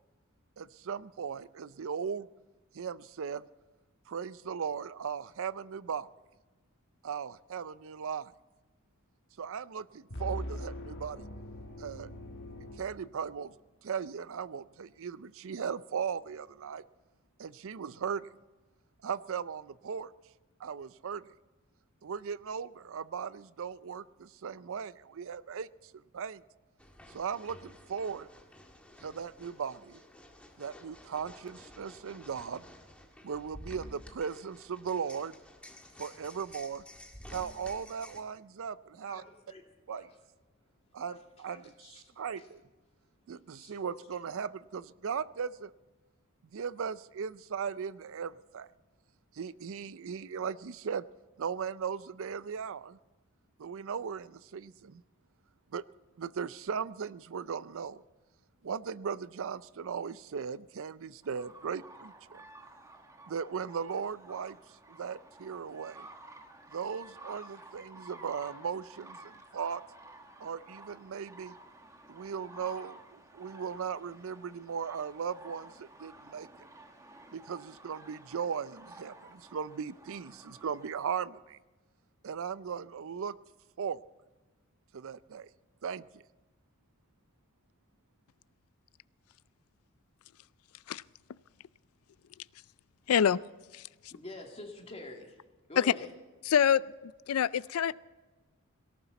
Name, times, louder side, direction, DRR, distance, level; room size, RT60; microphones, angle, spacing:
voice 1, 0.6-2.3 2.7-3.4 4.1-6.1 7.0-8.3 9.4-11.3 11.8-12.1 12.6-13.5 13.8-16.8 17.4-18.3 19.0-20.1 20.6-21.3 22.0-26.4 27.1-28.3 29.0-30.0 30.6-32.6 33.2-35.3 36.0-36.8 37.3-39.2 39.9-40.0 40.9-41.7 42.2-42.6 43.3-45.7 46.5-48.7 49.3-51.1 51.4-53.0 53.6-55.0 55.7-55.8 56.2-58.0 58.6-62.4 63.3-64.6 64.9-66.1 66.7-69.8 70.4-71.5 72.1-76.7 77.3-81.6 82.2-83.3 83.8-84.0 84.9-85.5 85.8-86.2, right 6 dB, 65° right, 18 dB, 0.5 m, -37 dB
sound 1, 10.1-13.6, equal, 55° left, 1.6 m, -42 dB
sound 2, 26.8-38.2, left 1 dB, 5° left, 1.8 m, -52 dB
voice 2, 39.0-40.2 40.9-42.5 43.3-44.5 94.1-95.4 95.7-96.1, left 2 dB, 30° left, 1 dB, 2.6 m, -48 dB
sound 3, 61.2-80.9, right 2 dB, 15° right, 1.5 m, -52 dB
voice 3, 93.1-93.4 93.7-93.8 95.8-95.9 96.5-96.8 97.3-97.9, left 8 dB, 75° left, 20 dB, 0.4 m, -25 dB
18.0 x 18.0 x 4.1 m, 1.2 s
head